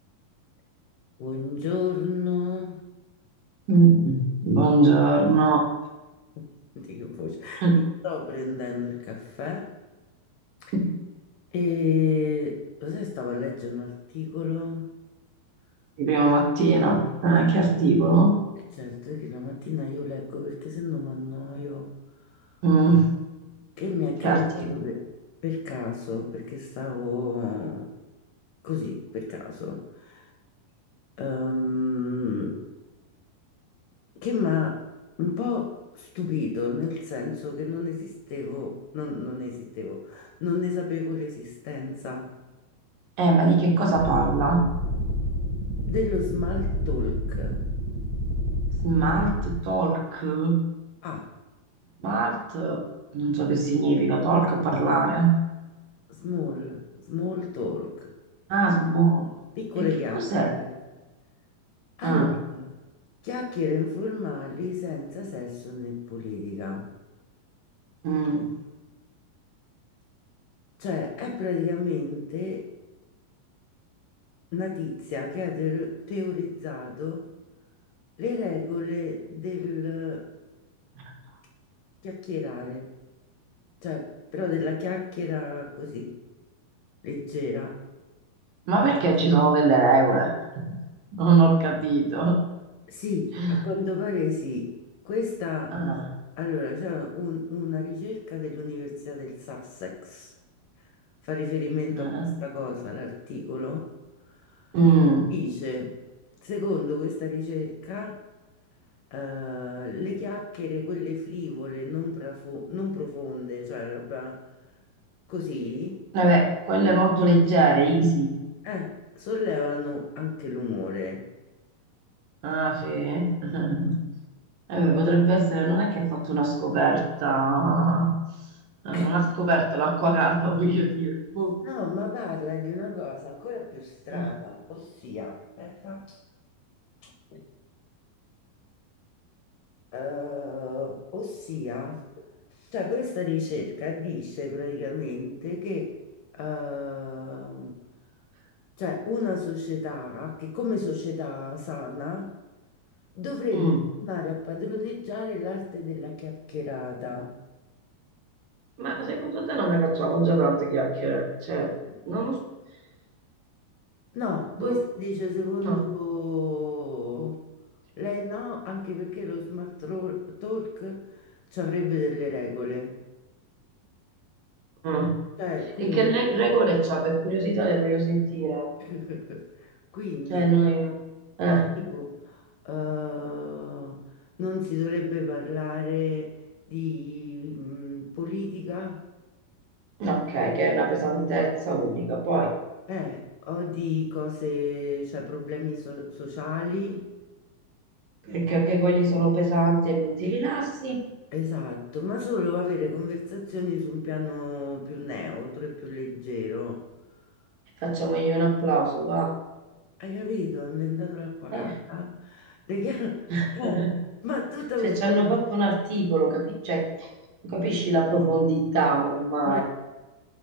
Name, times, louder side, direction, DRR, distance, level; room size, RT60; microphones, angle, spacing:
voice 1, 1.2-2.8 4.6-4.7 6.4-6.5 6.8-9.7 11.5-14.9 18.8-21.9 23.8-25.1 25.4-27.9 28.6-30.3 31.2-32.7 34.2-34.9 35.2-42.3 45.9-47.7 51.0-51.3 56.1-58.1 59.6-60.8 62.0-62.7 63.2-66.9 70.8-72.7 74.5-77.3 78.2-80.3 82.0-82.9 83.8-86.2 87.0-87.8 92.9-94.8 95.1-95.8 96.4-100.3 101.2-102.2 102.4-103.9 104.3-104.4 105.3-106.0 106.4-108.2 109.1-114.4 115.3-116.0 118.6-121.3 128.9-129.1 131.6-136.2 137.0-137.4 139.9-142.0 142.7-145.9 146.3-147.8 148.8-152.4 153.2-153.8 154.0-157.4 164.1-167.4 168.0-171.2 171.5-173.0 175.4-176.2 178.8-180.5 181.8-184.0 184.4-186.4 186.7-189.0 192.9-197.1 201.3-206.8 210.0-213.9 214.2-215.2 219.5-219.6, left 5 dB, 80° left, 2 dB, 2.0 m, -31 dB
voice 2, 3.7-5.7 7.6-7.7 10.7-10.9 16.0-18.4 22.6-23.2 24.2-24.7 43.2-44.6 48.8-50.6 52.0-52.8 53.1-55.3 58.5-59.3 59.8-59.9 60.2-60.5 62.0-62.3 68.0-68.5 88.7-90.7 91.1-92.4 93.4-93.5 95.7-96.1 102.0-102.3 104.7-105.3 116.1-118.3 122.4-124.0 124.7-128.1 128.8-131.5 134.1-134.3 153.5-153.8 158.8-161.7 162.1-162.4 164.5-164.8 165.6-165.8 174.8-175.1 175.8-178.7 180.3-181.0 181.4-181.7 190.0-192.5 198.2-201.0 207.8-209.3 211.5-211.8 213.3-214.0 214.8-217.1 217.4-219.6, right 3 dB, 70° right, 0 dB, 2.4 m, -22 dB
sound 1, 44.0-49.6, equal, 90° right, 2.9 m, -29 dB
7.5 x 4.1 x 3.4 m, 1.1 s
omnidirectional pair, 4.3 m